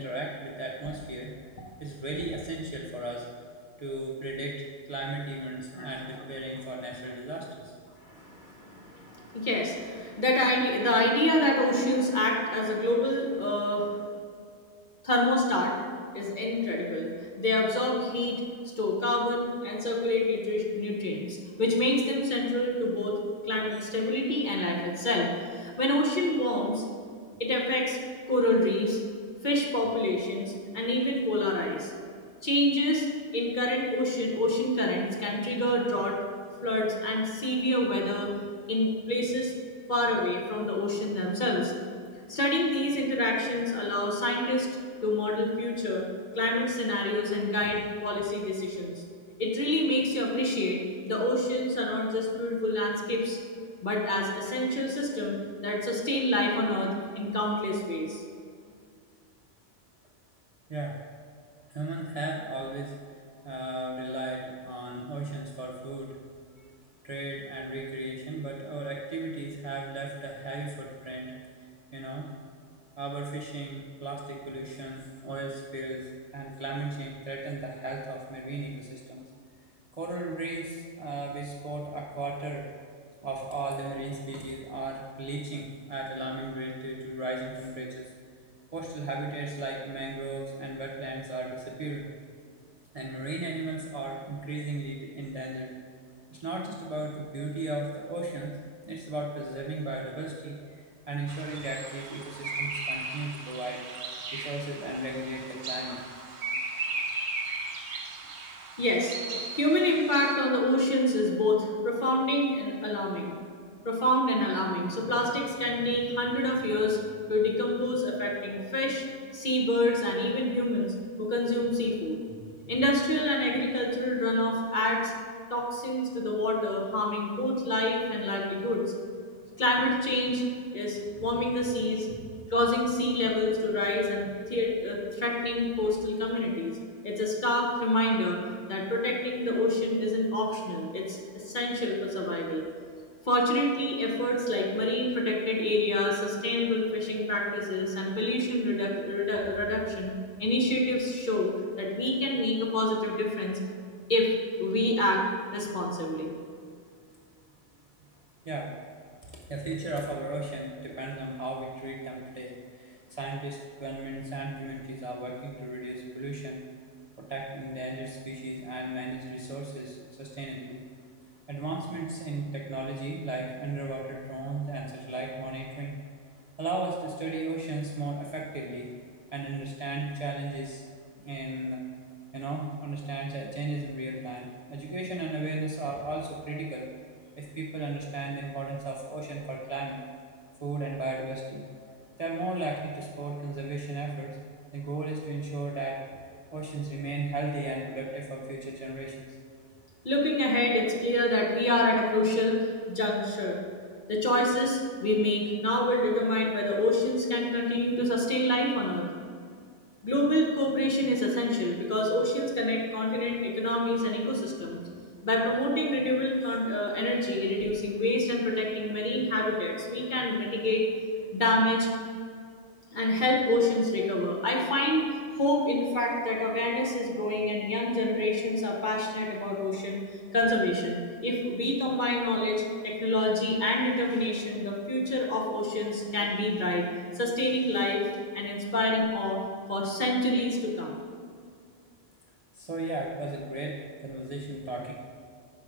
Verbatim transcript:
interact with the atmosphere is very essential for us to predict climate events and preparing for natural disasters. Yes, that idea, the idea that oceans act as a global uh, thermostat is incredible. They absorb heat, store carbon, and circulate nutri- nutrients, which makes them central to both climate stability and life itself. When ocean warms, it affects coral reefs, fish populations, and even polar ice. Changes in current ocean ocean currents can trigger drought, floods, and severe weather in places far away from the ocean themselves. Studying these interactions allows scientists to model future climate scenarios and guide policy decisions. It really makes you appreciate the oceans are not just beautiful landscapes but as essential systems that sustain life on Earth in countless ways. Yeah, humans have always uh, relied on oceans for food, trade, and recreation, but our activities have left a heavy footprint. You know, overfishing, plastic pollution, oil spills, and climate change threaten the health of marine ecosystems. Coral reefs, uh, which support a quarter of all the marine species, are bleaching at alarming rate due to rising temperatures. Coastal habitats like mangroves and wetlands are disappearing, and marine animals are increasingly endangered. It's not just about the beauty of the oceans, it's about preserving biodiversity and ensuring that these ecosystems continue to provide resources and regulate the climate. Yes, human impact on the oceans is both profounding and alarming. Profound and alarming. So plastics can take hundreds of years to decompose, affecting fish, seabirds, and even humans who consume seafood. Industrial and agricultural runoff adds toxins to the water, harming both life and livelihoods. Climate change is warming the seas, causing sea levels to rise and thre- uh, threatening coastal communities. It's a stark reminder that protecting the ocean isn't optional, it's essential for survival. Fortunately, efforts like marine protected areas, sustainable fishing practices, and pollution redu- redu- reduction initiatives show that we can make a positive difference if we act responsibly. Yeah, the future of our ocean depends on how we treat them today. Scientists, governments, and communities are working to reduce pollution, protect endangered species, and manage resources sustainably. Advancements in technology like underwater drones and satellite monitoring allow us to study oceans more effectively and understand challenges in you know understand cha- changes in real time. Education and awareness are also critical if people understand the importance of ocean for climate, food and biodiversity. They are more likely to support conservation efforts. The goal is to ensure that oceans remain healthy and productive for future generations. Looking ahead, it's clear that we are at a crucial juncture. The choices we make now will determine whether oceans can continue to sustain life on Earth. Global cooperation is essential because oceans connect continent economies and ecosystems. By promoting renewable con- uh, energy, reducing waste, and protecting marine habitats, we can mitigate damage and help oceans recover. I find hope in fact that awareness is growing and young generations are passionate about ocean conservation. If we combine knowledge, technology, and determination, the future of oceans can be bright, sustaining life and inspiring awe for centuries to come. So yeah, it was a great conversation talking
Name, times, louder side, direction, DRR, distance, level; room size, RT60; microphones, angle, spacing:
voice 1, 0.0-1.3 1.8-3.3 3.8-7.7 47.6-47.7 60.7-60.9 61.7-63.0 63.4-66.2 67.0-71.3 71.9-72.3 73.0-79.2 80.0-82.7 83.2-88.1 88.7-92.1 92.9-95.7 96.3-98.5 98.8-103.8 104.3-106.0 122.4-122.5 129.5-129.6 131.6-131.7 132.1-132.2 132.5-132.6 158.4-158.7 159.2-166.6 167.2-170.9 171.5-176.0 176.6-178.9 179.3-180.8 181.2-181.8 182.3-186.9 187.4-190.0 190.6-191.6 192.2-194.4 194.7-196.2 196.5-199.3 242.5-244.9, right 2 dB, 45° right, -3 dB, 0.5 m, -35 dB
voice 2, 8.0-14.0 15.0-15.7 16.1-17.1 17.4-18.4 18.8-23.1 23.4-26.8 27.4-28.0 28.3-29.0 29.4-31.9 32.4-33.1 33.3-36.2 36.6-38.3 38.7-39.5 39.9-41.7 42.3-44.7 45.0-46.0 46.3-49.0 49.4-53.4 53.8-55.4 55.6-58.2 108.8-113.3 113.8-117.0 117.3-119.0 119.3-122.2 122.7-125.1 125.5-128.8 129.6-130.4 130.7-132.1 132.5-136.8 137.0-138.4 138.7-141.2 141.4-142.6 143.3-150.1 150.4-151.5 151.8-153.6 154.1-154.3 154.6-155.2 155.5-156.3 200.0-203.6 204.1-209.0 210.0-214.8 215.2-220.8 221.3-221.9 222.9-230.0 230.3-236.9 237.1-238.0 238.3-239.4 239.7-241.0, left 1 dB, 45° left, -1 dB, 0.9 m, -27 dB
sound 1, 101.3-110.4, right 3 dB, 65° right, 1.0 m, -36 dB
5.6 x 4.7 x 4.9 m, 2.2 s
omnidirectional pair, 1.3 m